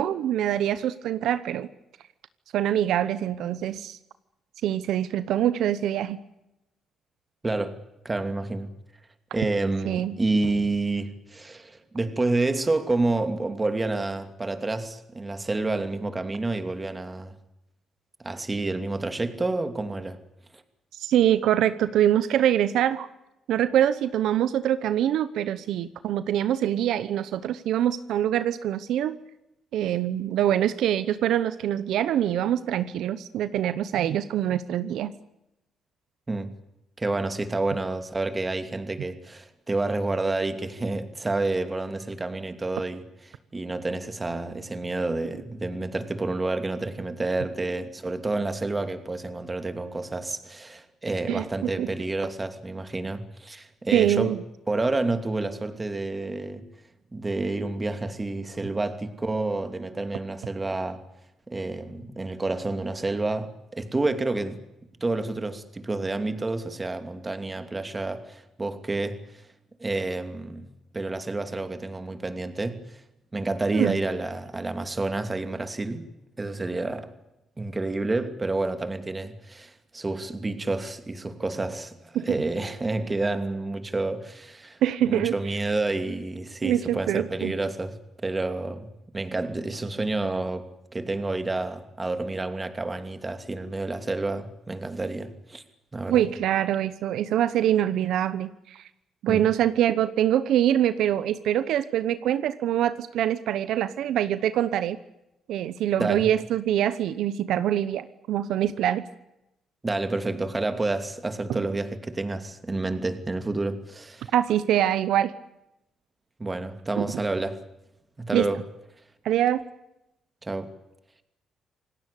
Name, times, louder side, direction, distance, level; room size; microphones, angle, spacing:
voice 1, 0.0-1.7 2.5-4.0 4.6-6.2 9.8-10.2 21.0-23.1 23.5-29.2 29.7-35.1 51.3-51.9 53.9-54.4 73.7-74.0 82.1-82.2 84.8-85.3 86.6-87.5 96.1-98.8 99.2-105.0 105.5-109.0 111.5-111.6 114.3-115.3 117.0-117.1 118.3-118.5 119.2-119.6, right 11 dB, 80° right, 0.9 m, -24 dB
voice 2, 7.4-7.8 8.0-8.7 9.3-17.4 18.2-20.2 36.3-36.5 37.0-54.3 54.7-56.6 57.1-61.0 61.5-64.6 65.0-69.2 69.8-70.7 70.9-73.0 73.3-76.1 76.4-77.1 77.6-88.0 88.2-88.9 89.1-95.6 95.9-96.2 99.3-99.5 106.0-106.3 109.8-114.3 116.4-117.6 118.2-118.6 120.4-120.7, right 2 dB, 20° right, 2.7 m, -29 dB
27.5 x 18.5 x 8.4 m
cardioid pair, 90°, 0 cm